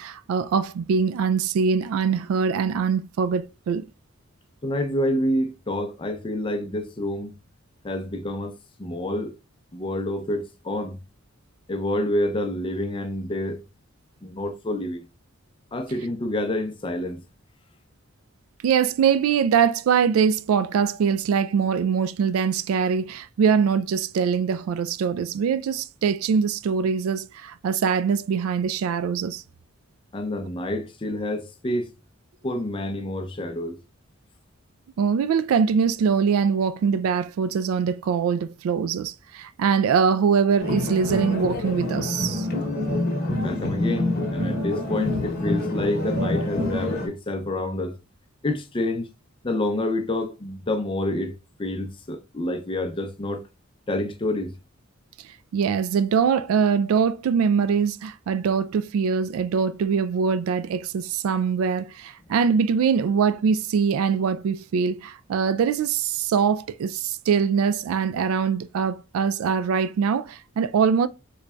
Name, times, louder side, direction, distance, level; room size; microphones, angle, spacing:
voice 1, 0.0-3.9 18.6-29.4 35.0-42.5 55.5-71.1, right 6 dB, 85° right, 0.3 m, -23 dB
voice 2, 4.6-7.3 7.8-9.3 9.7-11.0 11.7-13.6 14.2-15.1 15.7-17.2 30.1-31.9 32.4-33.8 43.4-48.0 48.4-49.1 49.4-53.4 53.9-54.5, left 1 dB, 25° left, 0.5 m, -28 dB
sound 1, 40.6-47.1, left 2 dB, 50° left, 1.0 m, -26 dB
3.8 x 3.2 x 2.2 m
head